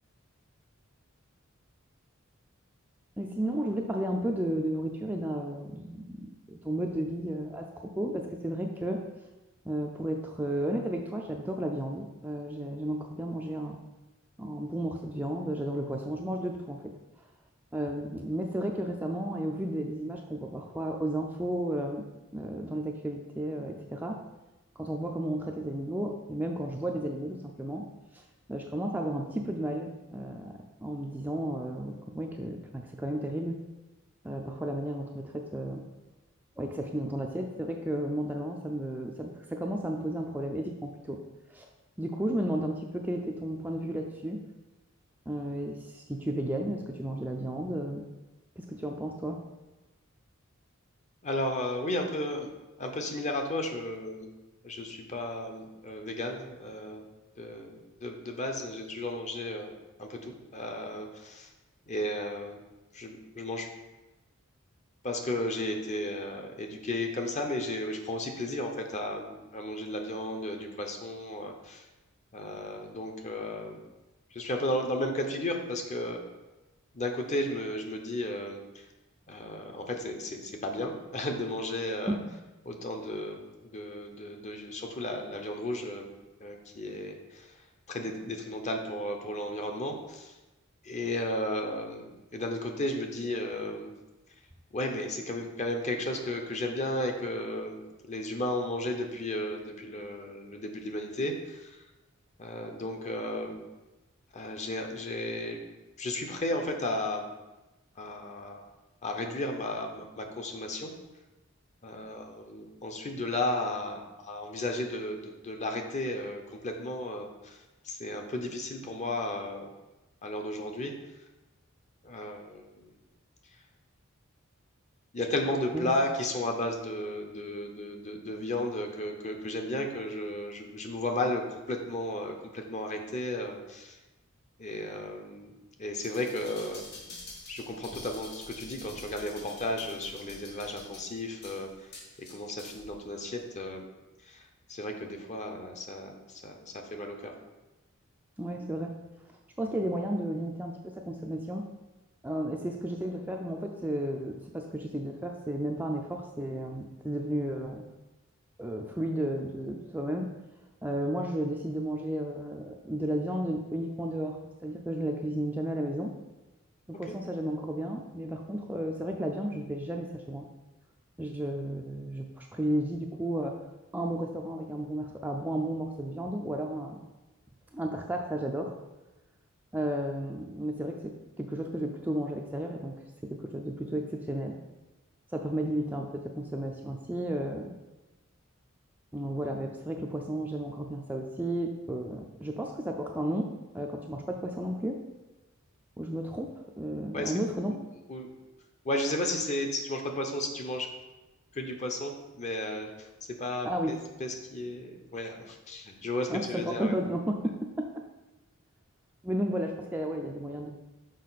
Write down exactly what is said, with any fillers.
Et sinon, je voulais te parler un peu de, de nourriture et d'un- de ton mode de vie euh, à ce propos, parce que c'est vrai que, euh, pour être euh, honnête avec toi, j'adore la viande. Euh, j'ai- j'aime encore bien manger un, un bon morceau de viande, j'adore le poisson, je mange de tout en fait. Euh, mais c'est vrai que récemment, et au vu des, des images qu'on voit parfois aux infos, euh, euh, dans les actualités, euh, et cetera, quand on voit comment on traite les animaux, et même quand je vois des animaux tout simplement, euh, je commence à avoir un petit peu de mal euh, en me disant euh, oui, que, que- enfin, que c'est quand même terrible. Euh, parfois la manière dont on les traite euh, ouais, que ça finit dans ton assiette, c'est vrai que mentalement ça, me, ça, ça commence à me poser un problème, éthiquement plutôt. Du coup, je me demande un petit peu quel était ton point de vue là-dessus. Euh, si tu es végane, est-ce que tu manges de la viande? Euh, Qu'est-ce que tu en penses, toi? Alors euh, oui, un peu, un peu similaire à toi, je je suis pas euh, vegan euh, de, de, de base, j'ai toujours mangé euh, un peu tout. Euh, et euh, je, je mange parce que j'ai été euh, éduqué comme ça, mais j'ai, je prends aussi plaisir en fait à, à manger de la viande, du poisson. euh, euh, donc euh, je suis un peu dans, dans le même cas de figure parce que d'un côté je me, je me dis euh, Euh, en fait, c'est c'est- c'est pas bien de manger euh, autant de, de, de- de- surtout la, la viande rouge euh, euh, qui est très dé- détrimentale pour, pour l'environnement. Et, euh, et d'un autre côté, je me dis, euh, ouais, mais c'est quand même, quand même quelque chose que, que j'aime bien et que les humains ont mangé depuis, euh, depuis le, le début de l'humanité. Euh, donc, euh, euh, j'ai, j'ai, je suis prêt en fait à, à, à réduire ma, ma consommation. Euh, ensuite, de là à, à envisager de, de- de l'arrêter euh, complètement, euh, c'est un peu difficile pour moi euh, à l'heure d'aujourd'hui. Euh, Il y a tellement de Oui, plats qui sont à base de, de, de, de- de viande que, que, que j'aime bien que je, je, je me vois mal complètement, euh, complètement arrêter. euh, et euh, et c'est vrai que je comprends totalement ce que tu dis quand tu regardes les reportages sur les élevages intensifs euh, et comment ça finit dans ton assiette. euh, C'est vrai que des fois, euh, ça, ça, ça fait mal au cœur. ouais, c'est vrai. Je pense qu'il y a des moyens de limiter un petit peu sa consommation. Euh, et c'est ce que j'essaye de faire. Mais en fait, c'est c'est pas ce que j'essaye de faire, c'est même pas un effort, c'est euh, c'est devenu euh, euh, fluide de, de soi-même. Euh, moi, je décide de manger euh, de la viande uniquement dehors, c'est-à-dire que je ne la cuisine jamais à la maison. Le Ok. poisson, ça j'aime encore bien, mais par contre, euh, c'est vrai que la viande, je ne fais jamais ça chez moi. Je, je, je privilégie du coup euh, un bon restaurant avec un bon, morceau, un bon, un bon morceau de viande, ou alors un, un tartare, ça j'adore. Euh, mais c'est vrai que c'est quelque chose que je vais plutôt manger à l'extérieur, et donc c'est quelque chose de plutôt exceptionnel. Ça permet de limiter un peu ta consommation ainsi. Euh, donc voilà, mais c'est vrai que le poisson, j'aime encore bien ça aussi. Euh, je pense que ça porte un nom euh, quand tu manges pas de poisson non plus, ou je me trompe, euh, Ouais, un c'est. autre nom. ou- Ouais, je sais pas si c'est si tu manges pas de poisson, si tu manges que du poisson, mais euh, c'est Ah pas oui, pes- pesquier. Ouais, je vois ce que ouais, tu ça veux dire, porte un ouais. autre nom. Mais donc voilà, je pense qu'il y a, ouais, il y a des moyens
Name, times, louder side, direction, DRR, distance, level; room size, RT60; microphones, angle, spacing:
voice 1, 3.2-9.0 9.6-13.8 14.4-16.8 17.7-22.1 22.3-24.2 24.8-27.9 28.1-28.2 28.5-33.6 34.2-35.8 36.6-41.2 41.5-41.7 42.0-44.4 45.3-48.1 48.6-49.4 82.1-82.2 125.7-125.9 148.4-148.9 149.6-151.7 152.2-157.8 158.6-160.3 160.8-166.1 166.9-170.5 171.2-173.6 173.9-177.0 177.7-178.7 179.7-184.6 185.3-187.8 189.1-195.0 196.0-197.7 203.7-203.9 206.3-207.9 209.2-210.7, right 1 dB, 10° right, 1 dB, 0.4 m, -33 dB
voice 2, 51.2-52.5 52.8-54.3 54.6-57.1 57.4-59.7 60.0-61.5 61.9-62.6 62.9-63.7 65.0-71.9 72.3-73.8 74.3-76.2 76.9-78.8 79.3-82.2 82.6-86.1 86.4-87.6 87.9-90.3 90.8-93.9 94.7-97.8 98.1-101.8 102.4-103.6 104.3-105.6 106.0-107.3 108.0-108.6 109.0-110.9 111.8-119.7 120.2-120.9 122.0-122.9 125.1-134.0 134.6-135.5 135.8-136.8 137.5-141.9 142.3-143.9 144.2-147.3 197.1-197.3 197.7-197.8 198.1-198.3 198.8-200.9 201.5-203.1 203.4-207.0, left 1 dB, 35° left, 4 dB, 0.8 m, -34 dB
sound 1, 135.9-142.9 143.4-143.5, left 3 dB, 55° left, 1.9 m, -46 dB
6.4 x 4.7 x 4.1 m, 1.1 s
head